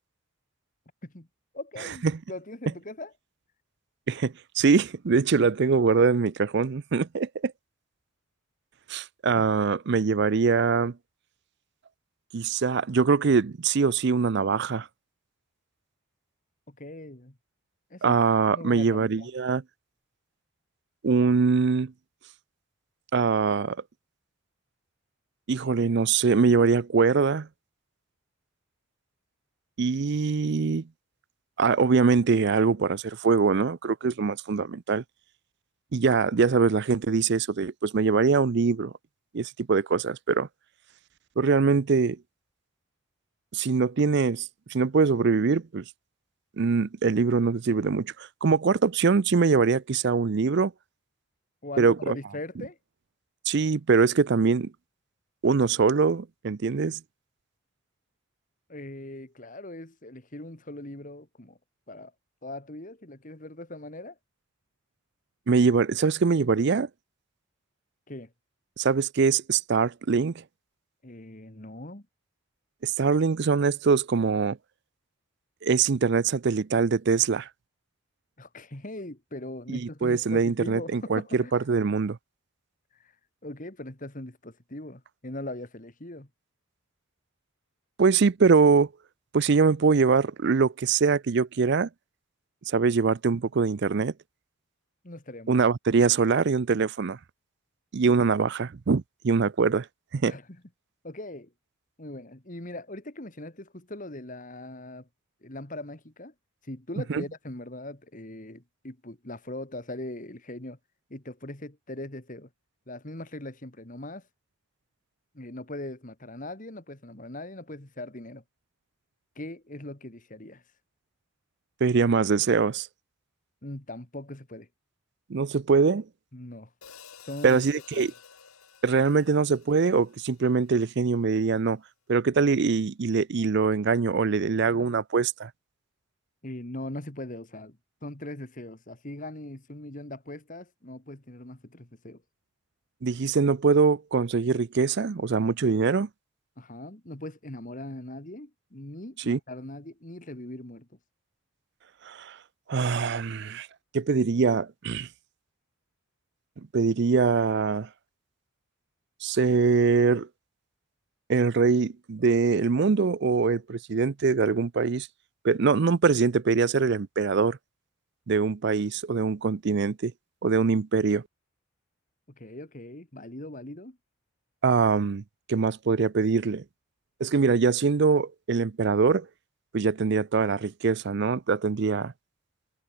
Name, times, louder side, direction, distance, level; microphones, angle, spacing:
voice 1, 1.5-3.1 9.3-9.4 16.7-17.4 17.9-18.2 18.5-19.3 51.6-52.8 58.7-61.6 61.9-62.1 62.4-64.2 68.1-68.3 71.0-72.1 78.4-81.6 83.0-83.1 83.4-86.3 95.0-95.6 100.2-100.6 101.0-101.5 102.0-105.1 105.4-106.3 106.6-110.8 111.1-112.5 112.9-114.3 115.3-118.4 119.4-120.6 123.6-124.7 126.3-126.7 127.2-127.6 127.9-128.1 136.4-142.2 146.6-150.9 172.3-174.0, left 1 dB, 35° left, 2.2 m, -40 dB
voice 2, 4.1-7.5 8.9-10.9 12.3-14.9 18.0-19.6 21.0-21.9 23.1-23.8 25.5-27.5 29.8-30.8 31.6-35.0 35.9-38.9 39.3-40.5 41.4-42.2 43.5-45.8 46.6-50.7 51.8-52.2 53.5-54.7 55.4-57.0 65.5-66.9 68.8-70.4 72.8-74.6 75.6-77.5 79.7-82.2 88.0-88.9 89.3-91.9 92.7-94.1 95.5-97.2 97.9-99.9 100.1-100.3 107.1-107.2 121.8-122.9 125.3-126.0 127.4-128.1 128.8-131.8 132.1-135.5 143.0-146.1 149.3-149.4 152.0-152.4 152.7-153.7 153.9-155.1 156.7-157.9 159.2-160.3 161.3-165.1 165.4-167.6 168.3-170.1 170.4-171.2 174.6-175.2 175.5-176.6 177.2-179.3 179.7-182.1, right 5 dB, 50° right, 0.4 m, -23 dB
Hi-hat, 126.8-131.1, left 7 dB, 80° left, 4.2 m, -52 dB
head